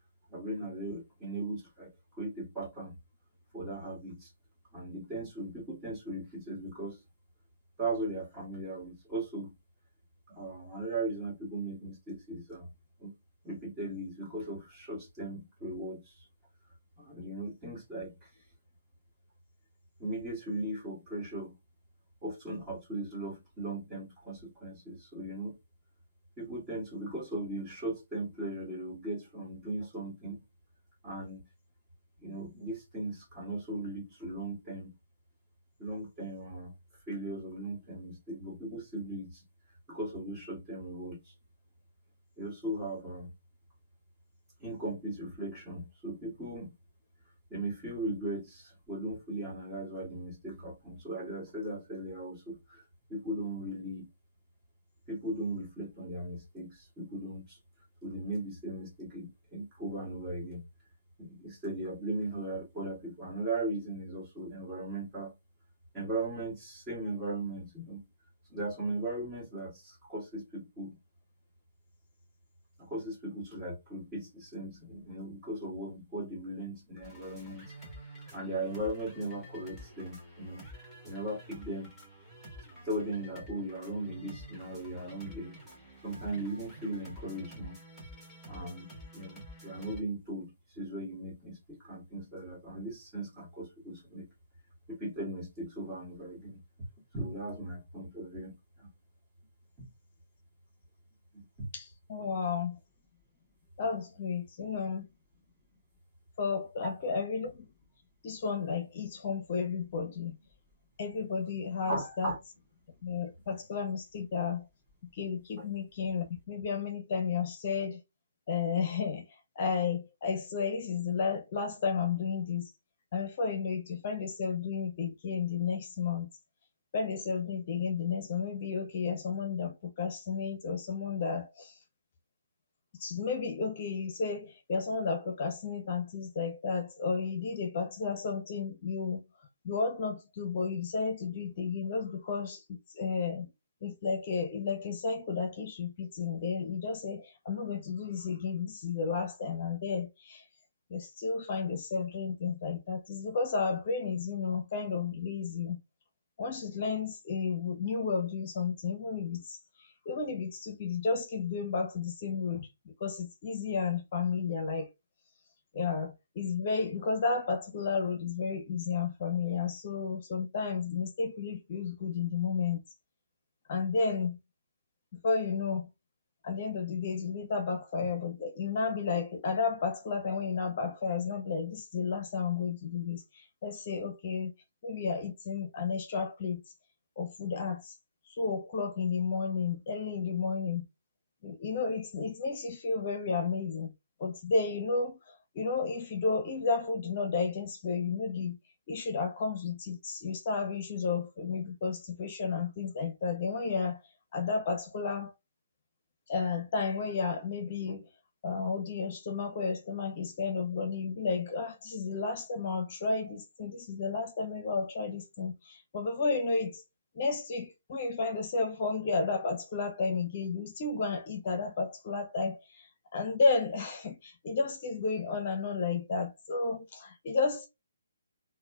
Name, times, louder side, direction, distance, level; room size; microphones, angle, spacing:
voice 1, 0.3-3.0 3.5-4.3 4.7-7.0 7.8-9.5 10.3-12.7 13.0-13.2 13.4-16.2 17.0-18.2 20.0-21.6 22.2-25.6 26.4-30.4 31.0-31.5 32.2-34.9 35.8-36.7 37.1-39.4 39.9-41.3 42.4-43.3 44.6-46.7 47.5-52.8 53.1-54.1 55.1-57.6 58.0-60.6 61.2-65.3 65.9-68.1 68.5-71.0 72.8-77.7 78.3-80.6 81.0-81.9 82.8-85.6 86.0-87.8 88.5-88.9 89.1-94.3 94.9-96.6 97.1-98.9 99.8-99.9 101.3-101.7 106.8-106.9 111.9-112.4 113.5-113.6 115.6-115.7, right 1 dB, 20° right, 1.8 m, -38 dB
sound 1, 77.0-90.0, equal, ahead, 1.6 m, -50 dB
voice 2, 101.7-102.8 103.8-105.1 106.4-107.7 108.2-110.4 111.0-112.3 113.0-114.6 115.1-118.0 118.5-119.3 119.6-122.7 123.1-126.3 126.9-131.8 133.0-139.2 139.6-142.6 142.9-143.5 143.8-150.4 150.9-155.8 156.4-162.7 163.0-164.9 165.7-172.8 173.7-174.4 175.1-175.9 176.4-184.5 184.8-186.6 187.2-187.9 188.3-190.8 191.4-193.9 194.2-198.6 198.9-204.0 204.3-205.3 206.3-208.1 208.4-216.8 217.2-227.7, left 5 dB, 40° left, 0.7 m, -32 dB
4.1 x 2.2 x 2.3 m
figure-of-eight pair, 145°, 0 cm